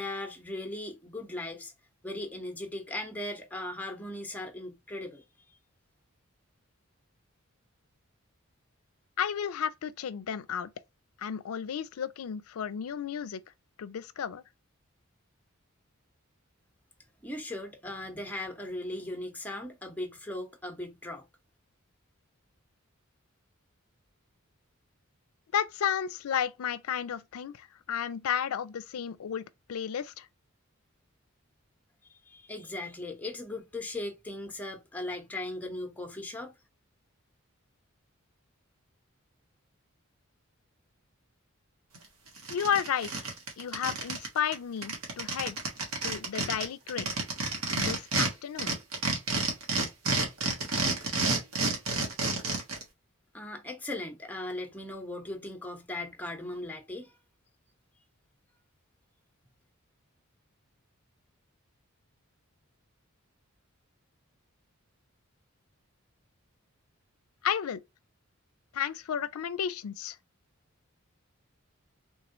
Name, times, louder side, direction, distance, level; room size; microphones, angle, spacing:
voice 1, 0.0-1.7 2.0-5.2 17.2-21.2 32.1-36.5 53.3-57.2, left 1 dB, 10° left, 0.8 m, -38 dB
voice 2, 9.2-10.7 11.2-13.4 13.8-14.4 25.5-30.3 42.5-43.3 43.6-45.6 46.0-47.2 47.8-48.8 67.4-67.8 68.7-70.2, left 8 dB, 90° left, 0.4 m, -33 dB
sound 1, 41.9-42.0 42.4-44.3 44.5-44.6 44.8-48.3 48.6-52.8, right 3 dB, 85° right, 1.3 m, -29 dB
3.7 x 3.0 x 2.6 m
head